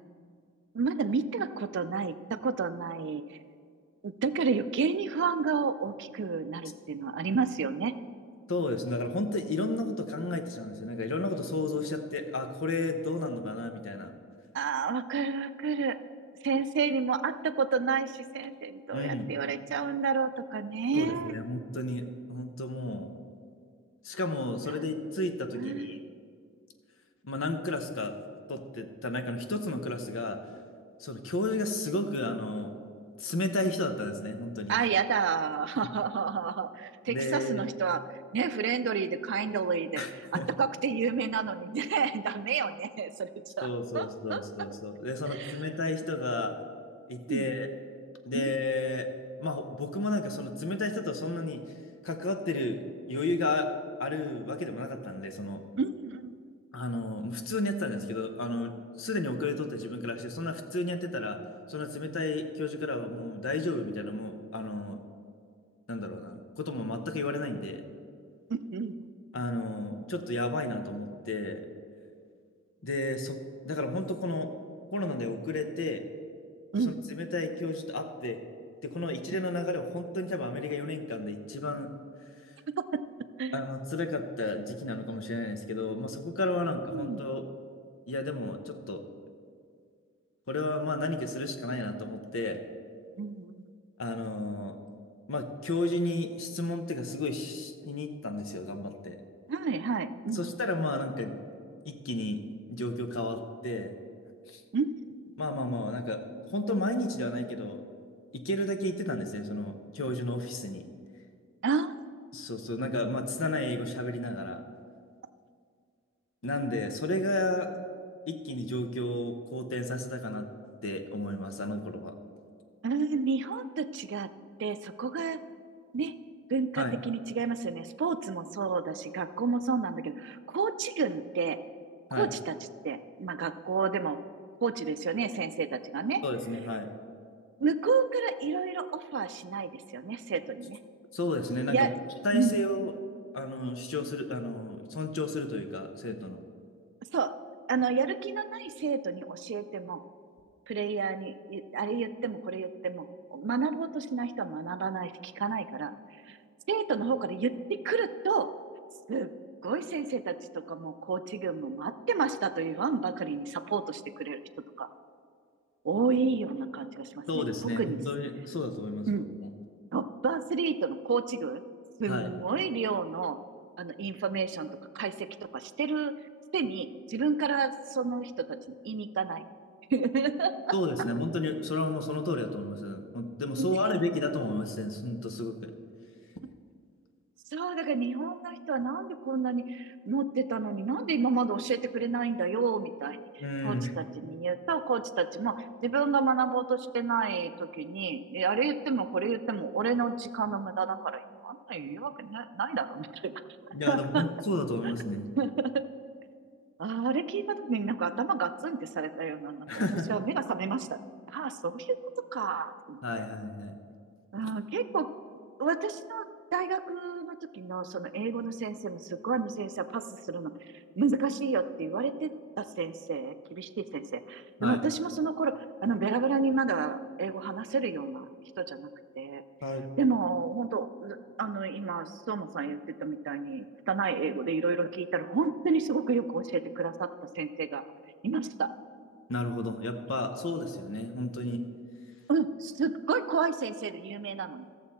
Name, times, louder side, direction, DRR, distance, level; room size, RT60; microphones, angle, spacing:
voice 1, 0.7-3.2 4.0-7.9 14.5-16.0 16.4-21.3 25.5-26.0 34.7-38.0 38.3-40.0 40.3-43.3 43.6-43.7 43.9-44.4 45.3-45.6 47.3-47.5 48.3-48.5 55.8-56.4 68.5-69.1 76.7-77.0 82.9-83.0 83.4-83.6 86.9-87.2 93.2-93.7 99.5-100.4 104.7-105.2 111.6-112.0 122.8-124.3 124.6-125.4 125.9-126.1 126.5-131.6 132.2-132.5 132.8-134.2 134.6-136.2 137.6-140.8 141.7-141.9 142.3-142.6 147.1-147.3 147.7-150.0 150.7-153.1 153.3-155.9 156.3-156.4 156.7-158.5 159.1-159.3 159.6-160.4 160.7-164.4 164.8-164.9 165.8-167.4 167.8-168.0 169.1-169.3 169.9-171.6 172.0-173.4 173.8-174.7 174.9-175.3 175.5-176.1 176.5-179.4 179.9-180.7 183.6-183.7 187.5-203.3 203.9-204.2 205.4-205.8 206.8-209.8 210.1-211.0 211.3-212.0 212.3-213.0 214.3-215.1 215.6-216.3 216.5-220.5 221.0-222.3 222.6-225.6 225.8-228.3 228.6-228.9 229.2-229.4 230.0-237.1 237.4-237.8 238.2-238.7 242.3-244.7, right 5 dB, 60° right, 13 dB, 0.4 m, -30 dB
voice 2, 8.5-14.1 18.9-19.3 20.9-23.2 24.0-26.0 27.2-28.2 28.5-30.4 31.0-32.7 33.2-34.8 37.1-37.6 40.0-40.5 43.6-46.6 47.1-47.7 48.3-49.1 49.4-51.6 52.0-55.6 56.7-61.4 61.7-65.0 65.9-67.8 69.3-71.6 72.8-73.4 73.6-74.5 74.9-76.1 76.8-78.4 78.8-81.9 83.5-87.4 88.1-89.0 90.5-92.6 94.0-94.8 95.3-99.2 100.3-101.4 101.8-103.9 104.5-104.6 105.4-106.2 106.5-107.8 108.3-110.8 112.3-114.6 116.4-117.7 118.3-120.5 120.8-122.2 126.8-127.0 132.1-132.3 136.2-136.9 141.1-141.9 142.2-142.9 143.3-146.4 167.3-169.3 172.1-172.3 180.7-185.7 193.4-193.9 203.7-205.3 209.7-210.1 213.0-213.8 224.6-224.8 229.6-229.9 239.3-241.6, left 2 dB, 80° left, 7 dB, 0.8 m, -32 dB
15.5 x 6.9 x 4.3 m, 2.1 s
head